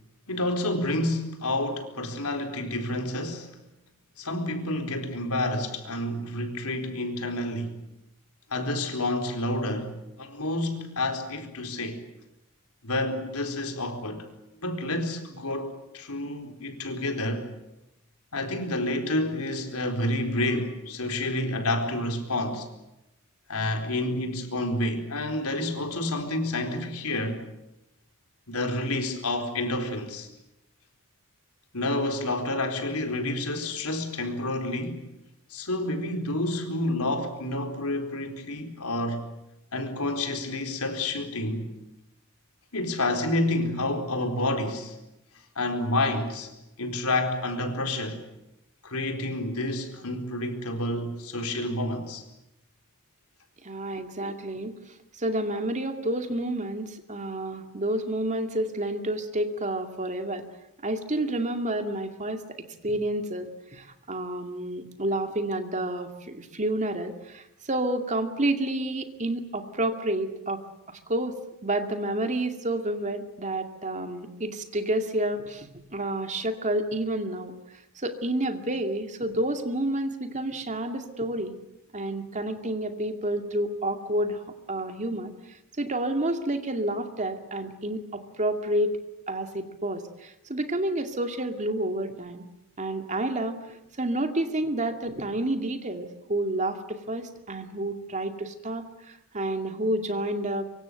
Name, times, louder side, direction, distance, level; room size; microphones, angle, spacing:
voice 1, 0.3-3.5 4.2-7.8 8.5-12.1 12.8-14.3 14.6-17.5 18.3-22.7 23.5-27.4 28.5-30.3 31.7-35.1 35.5-39.2 39.7-41.7 42.7-45.0 45.6-46.5 46.8-48.3 48.8-52.2, left 1 dB, 80° left, 4.3 m, -29 dB
voice 2, 53.6-54.7 55.2-60.4 60.8-70.6 70.9-77.5 78.0-81.5 81.9-85.3 85.8-89.0 89.3-92.4 92.8-100.6, right 1 dB, 35° right, 2.4 m, -29 dB
24.5 x 24.0 x 8.1 m
head